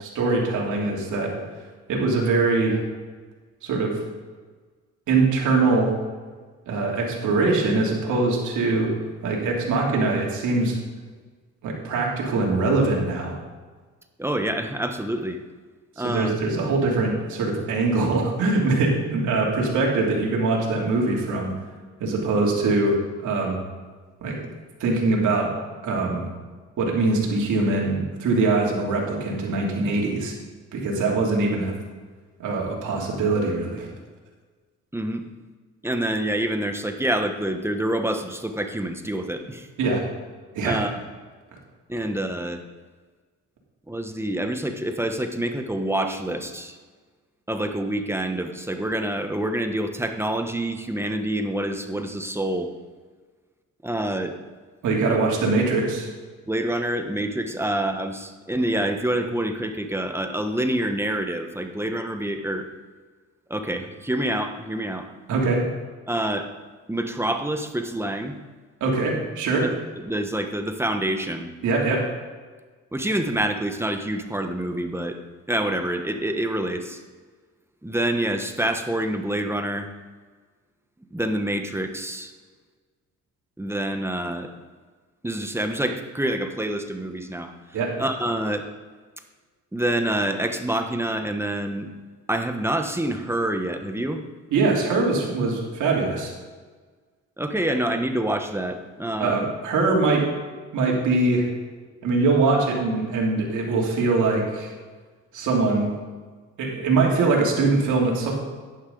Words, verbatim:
storytelling is that it was a very sort of internal uh, exploration as opposed to like Ex Machina. It seems like practical and relevant now. Oh yeah, absolutely. So um, there's there's a whole different sort of angle, uh, perspective that you can watch that movie from, as opposed to um, like thinking about um, what it means to be human through the eyes of a replicant in nineteen eighties, because that wasn't even a, a possibility really. Mm-hmm. And then yeah, even there's like yeah, like the the, the robots that just look like humans. Deal with it. Yeah. Yeah. Uh, and uh, was the I'm just like if I was like to make like a watch list of like a weekend of it's like we're gonna we're gonna deal with technology, humanity, and what is what is the soul. Uh, well, you gotta watch The Matrix. Blade Runner, The Matrix. Uh, I was in the uh, if you want to, want to create like a, a linear narrative, like Blade Runner would be or okay, hear me out, hear me out. Okay. Uh, Metropolis, Fritz Lang. Okay, sure. There's like the, the foundation. Yeah, yeah. Which even thematically, it's not a huge part of the movie, but yeah, whatever. It it, it relates. Then yes, fast forwarding to Blade Runner. Then The Matrix. Then uh, this is just I'm just like creating like a playlist of movies now. Yeah. Uh, uh, then uh, Ex Machina, and then I have not seen Her yet. Have you? Yes, Her was was fabulous. Okay, yeah, no, I need to watch that. Uh, uh, Her might might be. I mean, you'll watch it and, and it will feel like someone. It, it might feel like a student film at some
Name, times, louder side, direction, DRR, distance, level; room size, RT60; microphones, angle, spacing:
voice 1, 0.0-1.3 1.9-2.8 3.6-4.0 5.1-5.9 6.7-8.9 9.2-10.8 11.6-13.4 16.0-21.5 22.0-23.6 24.2-24.4 24.8-25.5 25.8-26.3 26.8-30.3 30.7-31.7 32.4-33.9 39.8-40.0 40.5-40.8 54.8-56.1 65.3-65.6 68.8-69.7 71.6-72.1 87.7-87.9 94.5-96.3 99.2-100.3 100.7-101.5 102.0-104.7 105.3-105.9 106.6-108.3, right 3 dB, 80° right, -1 dB, 2.9 m, -22 dB
voice 2, 14.2-15.4 16.0-16.4 34.9-35.3 35.8-39.7 40.6-40.9 41.9-42.6 43.9-46.8 47.5-52.7 53.8-54.4 55.1-55.2 56.5-62.7 63.5-65.1 66.1-66.5 66.9-68.4 69.6-71.5 72.9-75.2 75.5-77.0 77.8-79.9 81.1-82.3 83.6-84.5 85.2-87.5 88.0-88.7 89.7-91.9 92.3-94.2 97.4-99.5, right 1 dB, 10° right, 5 dB, 1.1 m, -27 dB
11.0 x 10.0 x 3.9 m, 1.4 s
cardioid pair, 90°, 30 cm